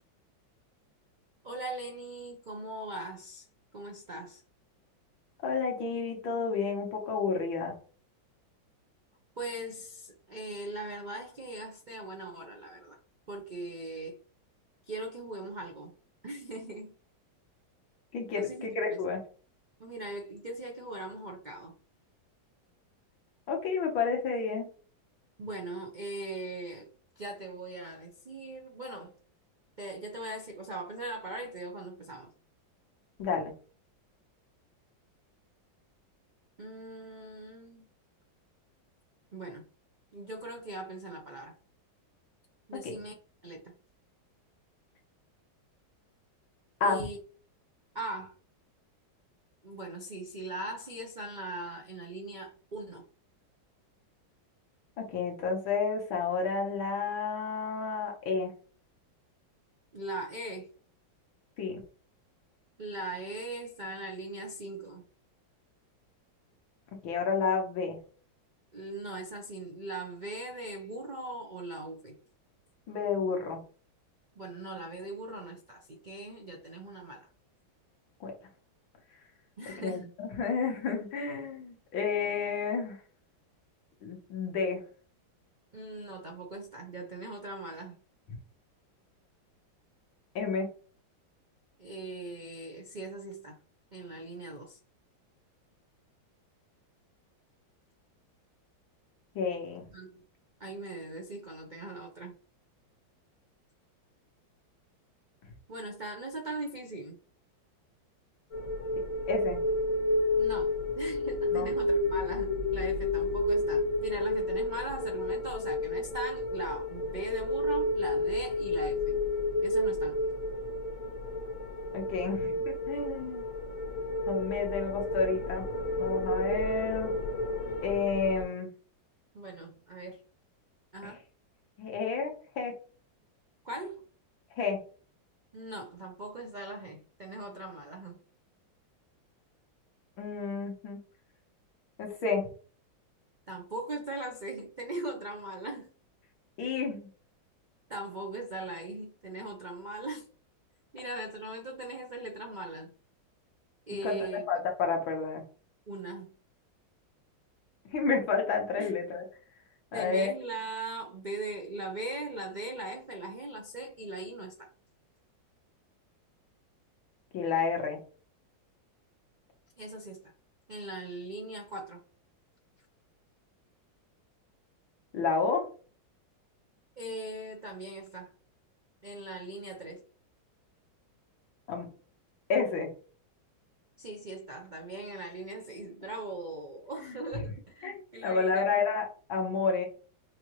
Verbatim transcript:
Hola Lenny, ¿cómo vas? ¿Cómo estás? Hola, Javi, ¿todo bien? Un poco aburrida. Pues eh, la verdad es que llegaste a buena hora, la verdad, porque quiero que juguemos algo. ¿Qué No quieres, sé qué qué te quieres parece. jugar? Pues mira, yo decía que jugáramos ahorcado. Ok, me parece bien. Bueno, eh, ya te voy a decir, bueno, te- ya te voy a decir, o sea, voy a pensar en la palabra y te digo cuando empezamos. Dale. Mm, bueno, yo creo que ya pensé en la palabra. Ok. Decime la letra. A. Y A. Bueno, sí, si la A sí está en la, en la línea uno. Ok, entonces ahora la E. La E. Sí. La E está en la línea cinco. Ok, ahora la B. No, es así. La B de burro o la V. B de burro. Bueno, no, la B de burro no está, así que ya tenemos una mala. Bueno, ok. Eh, D. Mm, No, tampoco está, ya tenés otra mala. M. Eh, sí, esa sí está, en la línea dos. Ok. Ahí me decís cuando tengas la otra. Bueno, está, no está tan difícil. S. No, ya tenés No. otra mala. La F tampoco está. Mira, las que tenés malas hasta el momento, o sea, que no están, la B de burro, la D y la F. Esas no están. Ok. También tengo costo ahorita. Vamos a ver. Em, Bueno, a ver. Ajá. G, G, ¿Cuál? G. No, tampoco está la G. Tenés otra mala. Ujú. C. Tampoco está la C. Tenés otra mala. I. Tampoco está la I. Tenés otra mala. Mira, hasta el momento tenés esas letras malas. ¿Cuánto me Eh, falta para perder? una. Y me faltan tres letras. A ver. Tenés la B de, la B, la D, la F, la G, la C y la I no está. Y la R. Esa sí está. En la línea cuatro. La O. Eh, también está. En la línea tres. am, S. Sí, sí está. También en la línea seis. ¡Bravo! En La la línea palabra era amore.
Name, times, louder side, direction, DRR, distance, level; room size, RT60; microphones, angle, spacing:
voice 1, 1.4-3.5 3.7-4.4 9.4-13.0 13.3-14.2 14.9-15.9 16.2-16.9 18.3-19.0 19.8-21.7 25.4-26.9 27.2-29.1 29.8-32.3 36.6-37.9 39.3-39.6 40.1-41.5 42.7-43.1 43.4-43.7 46.8-47.2 47.9-48.3 49.6-53.0 59.9-60.7 62.8-65.0 68.7-72.2 74.4-77.3 79.6-80.1 85.7-88.0 91.8-93.6 93.9-94.8 99.9-100.1 100.6-102.4 105.7-107.2 110.4-119.1 119.6-120.2 129.3-130.2 130.9-131.2 133.6-134.0 135.5-138.2 143.5-145.9 147.9-150.3 150.9-152.9 153.9-154.4 155.9-156.3 158.8-159.0 159.9-164.7 169.8-170.3 170.7-172.0 177.0-178.3 179.0-180.0 184.0-188.6, right 2 dB, 75° right, 1 dB, 0.4 m, -40 dB
voice 2, 5.4-7.7 18.1-19.2 23.5-24.7 33.2-33.5 42.7-42.9 46.8-47.0 55.0-58.5 61.6-61.8 67.0-68.0 72.9-73.6 78.2-78.3 79.8-80.0 80.3-83.0 84.0-84.8 90.4-90.7 99.4-99.8 109.3-109.6 111.5-111.7 121.9-123.4 124.3-125.7 126.0-127.2 127.8-128.7 131.0-131.1 131.8-132.7 134.6-134.8 140.2-141.0 142.0-142.5 146.6-147.1 154.0-154.2 154.5-155.4 157.9-159.2 159.9-160.3 167.3-168.0 175.1-175.7 181.7-181.9 182.5-182.9 187.0-187.2 187.8-189.9, left 5 dB, 75° left, 1 dB, 2.0 m, -30 dB
sound 1, 108.5-128.4, left 2 dB, 45° left, 1.5 m, -31 dB
6.2 x 2.8 x 3.1 m, 0.40 s
omnidirectional pair, 2.2 m